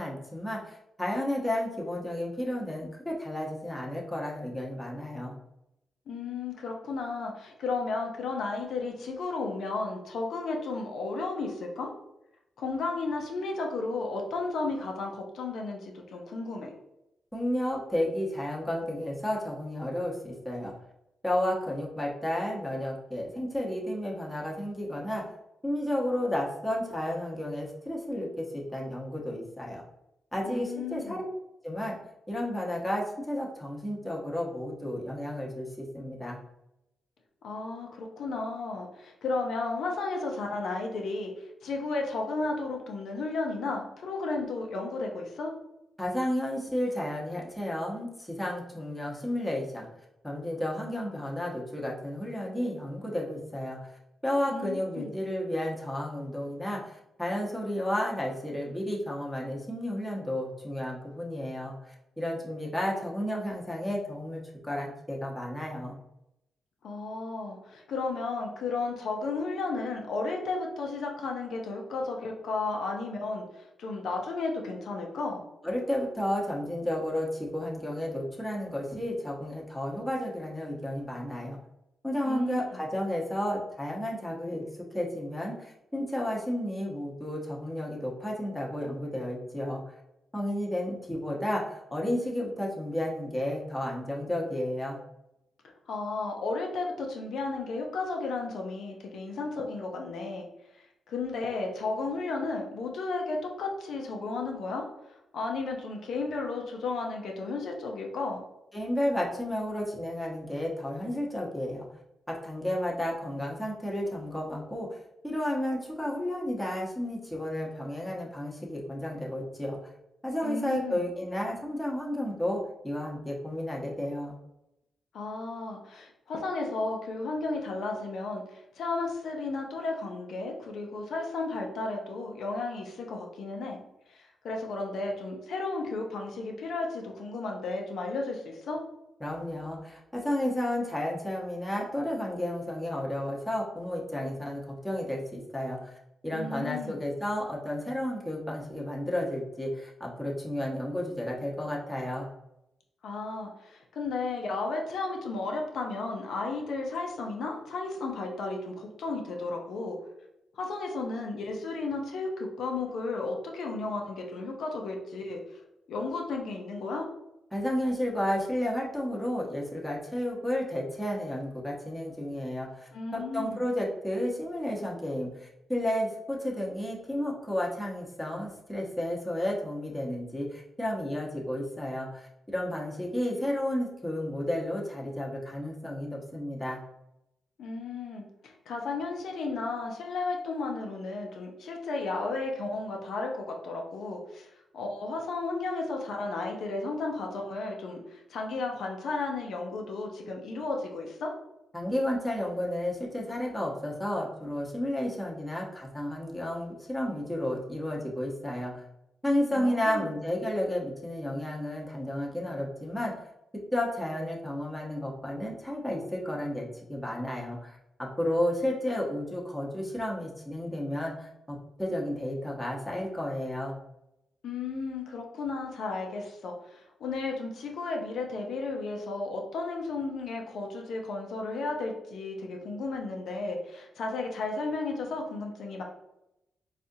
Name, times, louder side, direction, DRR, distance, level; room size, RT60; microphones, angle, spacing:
voice 1, 0.0-5.4 17.3-20.7 21.2-25.2 25.6-29.8 30.3-31.3 31.6-32.0 32.3-36.4 46.0-49.9 50.2-66.0 75.6-81.6 82.0-84.7 84.9-90.0 90.3-95.0 108.7-111.9 112.3-115.0 115.2-119.9 120.2-124.4 139.2-146.0 146.2-152.3 167.5-186.8 201.7-208.8 209.2-213.1 213.7-223.7, left 1 dB, 5° left, -3 dB, 1.0 m, -32 dB
voice 2, 6.1-11.9 12.6-16.7 30.4-31.2 37.4-45.5 54.5-55.1 66.8-75.4 82.2-82.8 95.9-100.4 100.8-104.9 105.3-108.4 120.4-121.0 125.1-133.8 134.1-138.8 146.3-147.0 153.0-160.0 160.6-165.6 165.9-167.1 172.9-173.6 187.6-201.3 209.5-210.1 224.4-235.8, left 3 dB, 80° left, 1 dB, 0.6 m, -33 dB
4.1 x 2.4 x 2.7 m, 0.86 s
cardioid pair, 80°, 0 cm